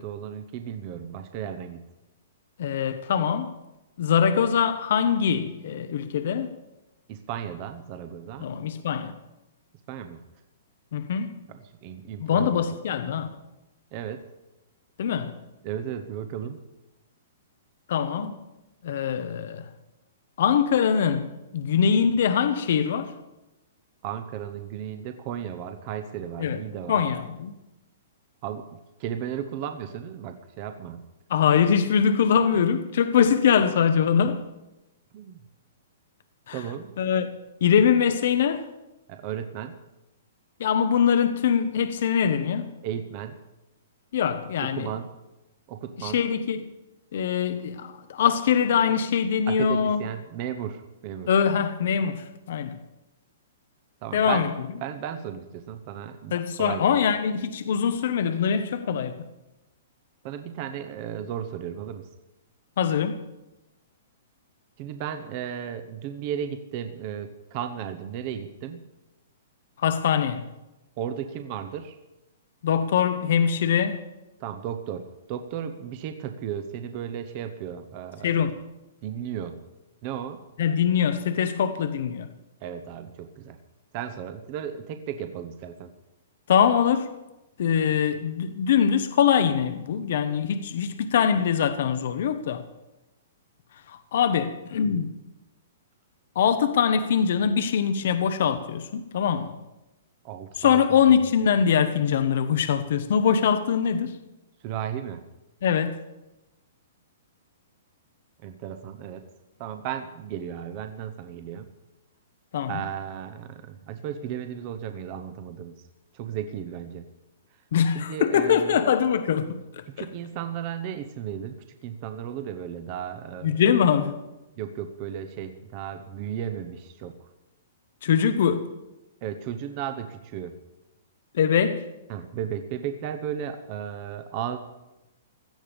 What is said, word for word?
olan ülkeyi bilmiyorum. Başka yerden git. Ee, tamam. Zaragoza hangi e, ülkede? İspanya'da Zaragoza. Tamam, İspanya. İspanya mı? Hı hı. Kardeşim, bu anda basit geldi ha. Evet. Değil mi? Evet evet, bir bakalım. Tamam. Ee, Ankara'nın güneyinde hangi şehir var? Ankara'nın güneyinde Konya var, Kayseri var, evet, Niğde var. Konya. Abi, kelimeleri kullanmıyorsun değil mi? Bak şey yapma. Hayır, hiçbirini kullanmıyorum. Çok basit geldi sadece bana. Tamam. Ee, İrem'in mesleği ne? Ee, öğretmen. Ya ama bunların tüm hepsine ne deniyor? Eğitmen. Yok yani. Okuman. Okutman. Şeydeki e, askeri de aynı şey deniyor. Akademisyen, memur. Memur. Ö, heh, memur. Aynen. Tamam. Devam ben, ben, ben sorayım istiyorsan sana. Hadi sor. Ama yani hiç uzun sürmedi. Bunlar hep çok kolaydı. Sana bir tane e, zor soruyorum. Hazır mısın? Hazırım. Şimdi ben e, dün bir yere gittim. E, kan verdim. Nereye gittim? Hastaneye. Orada kim vardır? Doktor, hemşire. Tamam, doktor. Doktor bir şey takıyor. Seni böyle şey yapıyor. E, Serum. Dinliyor. Ne o? Ya dinliyor. Steteskopla dinliyor. Evet abi, çok güzel. Sen sonra tek tek yapalım istersen. Tamam, olur. Ee, dümdüz kolay yine bu. Yani hiç hiçbir tane bile zaten zor yok da. Abi altı tane fincanı bir şeyin içine boşaltıyorsun. Tamam mı? Sonra onun içinden diğer fincanlara boşaltıyorsun. O boşalttığın nedir? Sürahi mi? Evet. Enteresan, evet. Tamam, ben geliyor abi. Benden sana geliyor. Tamam. Ee, acaba hiç bilemediğimiz olacak mı ya da anlatamadığımız? Çok zekiydi bence. Şimdi, e, hadi bakalım. Küçük insanlara ne isim verilir? Küçük insanlar olur ya böyle daha... E, Yüce mi abi? Yok yok, böyle şey daha büyüyememiş çok. Çocuk mu? Evet, çocuğun daha da küçüğü. Bebek? Ha, bebek. Bebekler böyle e, ağız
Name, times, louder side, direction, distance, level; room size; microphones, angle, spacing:
voice 1, 0.0-1.9 7.1-8.5 9.9-10.2 11.5-12.6 13.9-14.2 15.6-16.6 24.0-27.0 28.4-28.6 29.0-31.1 35.1-35.4 36.5-36.9 39.1-39.8 42.8-43.4 44.6-45.1 45.7-46.2 49.5-51.3 54.0-54.5 54.8-57.0 60.2-62.1 64.8-68.8 71.0-72.0 74.4-78.5 79.0-79.6 80.0-80.4 82.6-83.6 83.9-85.9 100.2-100.8 104.6-105.2 108.4-109.2 109.6-111.7 112.7-115.8 116.1-117.1 117.9-118.8 119.9-123.6 124.6-127.3 129.2-130.6 132.1-134.6, right 9 dB, 25° right, 0.9 m, -34 dB
voice 2, 2.6-3.5 4.0-6.5 8.4-9.1 10.9-11.3 12.2-13.3 15.0-15.3 17.9-18.4 18.8-19.6 20.4-23.1 26.4-26.6 26.9-27.5 31.3-34.4 36.5-36.6 37.0-38.6 40.6-42.7 44.1-44.9 46.0-46.7 47.1-50.0 51.3-52.7 54.1-54.5 56.3-59.2 62.8-63.2 69.8-70.4 72.6-74.0 78.2-78.6 80.6-82.3 86.5-87.1 87.6-92.6 93.9-95.1 96.3-99.6 100.6-104.2 105.6-106.0 112.5-112.7 117.7-119.8 123.4-124.1 128.0-128.7 131.3-131.8, left 7 dB, 50° left, 0.9 m, -23 dB
16.5 x 13.0 x 5.3 m
hypercardioid pair, 175°, 0 cm